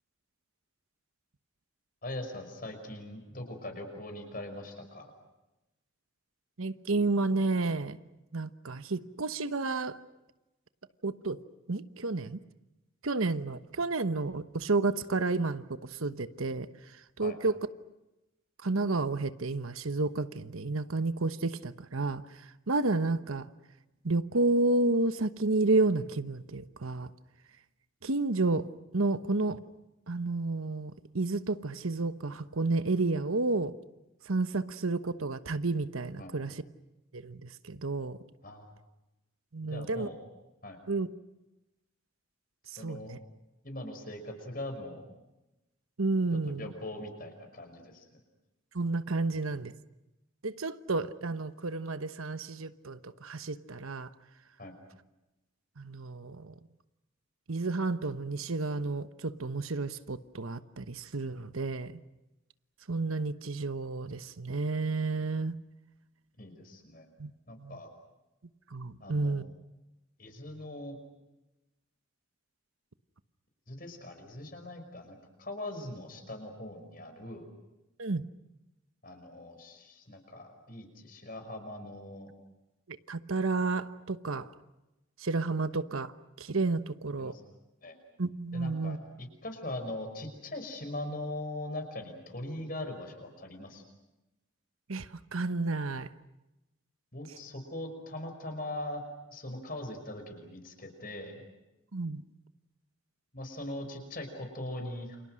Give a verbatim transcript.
あやさん、最近どこか旅行に行かれましたか？最近はね、なんか引っ越しが、おと、ん去年去年の、去年のお正月から今のとこ住んでて、はいはい。東京か神奈川を経て今静岡県で田舎に越してきたから、まだなんか旅行先にいるような気分っていうか、近所のこの、あのー伊豆とか静岡、箱根エリアを散策することが旅みたいな暮らしになってるんですけど、ああ、じゃあうん、でも、もう、はいはい。うん、その、そうね。今の生活がもうちょっと旅うん、行みたいな感じですね。そんな感じなんです。で、ちょっとあの車でさん、よんじゅっぷんとか走ったら、はいはい。あの伊豆半島の西側のちょっと面白いスポットがあったりするので、そんな日常ですね。いいですね。なんか、あうん、の、伊豆の、伊豆ですか？伊豆じゃないか。なんか、河津の下の方にある、うん。あの、しなんか、ビーチ、白浜の、でたたらとか白浜とか綺麗なところ。ありますね。うで、なんか、ん、一箇所あの、ちっちゃい島の中に鳥居がある場所わかります？え、わかんない。僕、そこ、たまたま、その河津行った時に見つけて、うん。まあ、そのちっちゃい孤島に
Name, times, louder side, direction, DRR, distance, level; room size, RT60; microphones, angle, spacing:
voice 1, 2.0-5.1 17.2-17.4 36.2-36.3 38.4-38.7 39.6-40.2 40.6-40.8 42.8-43.1 43.6-45.1 46.5-48.2 49.3-49.4 54.6-54.7 66.4-67.1 67.5-67.9 69.0-69.4 70.2-71.0 73.7-77.5 79.0-82.3 87.2-87.4 87.8-88.0 88.5-93.8 97.1-99.0 99.3-101.4 103.3-105.2, left 1 dB, 45° left, 5 dB, 5.6 m, -41 dB
voice 2, 6.6-8.0 8.3-10.0 11.0-11.4 11.7-12.4 13.0-16.7 17.2-17.5 18.6-23.5 24.0-27.1 28.0-28.7 28.9-29.6 30.1-33.7 34.2-36.6 37.1-38.2 39.5-40.1 40.9-41.1 42.8-43.2 46.0-46.7 48.7-49.7 50.4-54.1 55.8-56.5 57.5-62.0 62.9-65.6 67.2-67.3 67.6-67.8 68.7-69.4 78.0-78.3 82.9-84.5 85.2-86.1 86.4-87.3 88.2-89.0 94.9-96.1 101.9-102.2, right 3 dB, 90° right, 12 dB, 1.1 m, -31 dB
29.5 x 27.0 x 6.4 m, 0.99 s
head